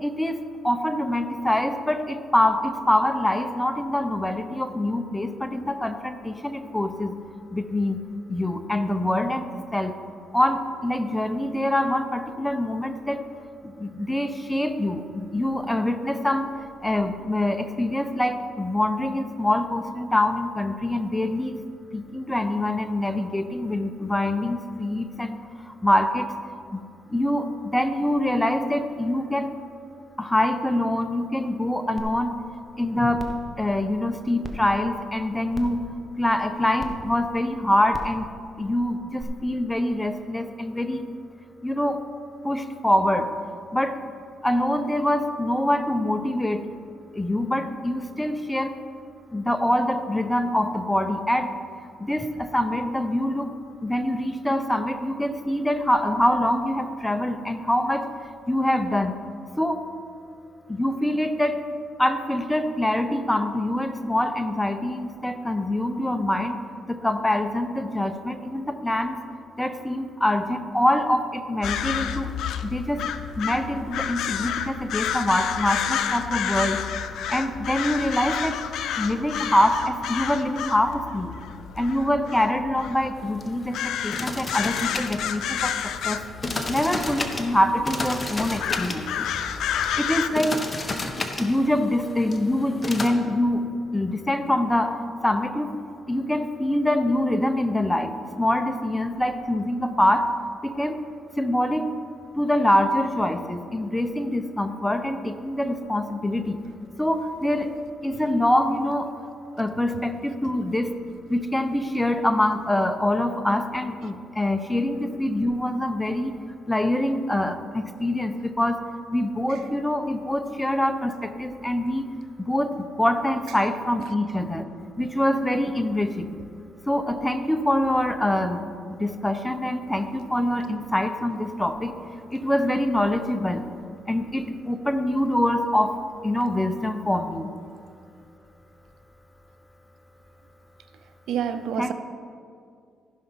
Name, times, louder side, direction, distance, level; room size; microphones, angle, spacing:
voice 1, 0.0-7.2 7.5-8.0 8.3-10.0 10.3-13.2 13.6-16.5 16.8-21.6 21.9-25.3 25.7-26.3 26.7-26.8 27.1-29.5 30.2-32.4 32.8-33.3 33.6-35.9 36.2-38.3 38.6-41.0 41.6-42.0 42.4-43.3 43.7-44.0 44.4-46.7 47.1-48.7 49.3-51.5 52.0-53.5 53.8-58.0 58.5-59.1 59.6-59.8 60.7-61.6 62.0-66.6 66.9-69.2 69.6-72.3 72.6-73.0 73.4-76.9 77.3-78.6 79.0-81.3 81.8-86.2 86.7-89.3 90.0-90.6 91.4-95.7 96.1-100.3 100.6-101.0 101.4-101.9 102.4-106.6 107.0-107.7 108.0-109.1 109.6-111.0 111.3-116.4 116.7-118.8 119.1-122.1 122.4-124.7 125.0-126.4 126.9-132.0 132.3-133.6 134.1-137.5 141.8-141.9, left 1 dB, 10° left, 0.8 m, -25 dB
sound 1, 32.0-32.1 32.5-32.6 33.2-33.4 34.4-34.5 35.5-35.8 36.8-36.9 37.9-38.1 39.2-39.3, equal, 10° right, 1.2 m, -36 dB
sound 2, 71.6-90.3, left 9 dB, 75° left, 0.5 m, -30 dB
sound 3, 83.2-93.1, left 2 dB, 25° left, 1.1 m, -33 dB
voice 2, 141.3-141.9, right 8 dB, 75° right, 0.5 m, -27 dB
14.5 x 5.7 x 5.7 m
cardioid pair, 90°, 0 cm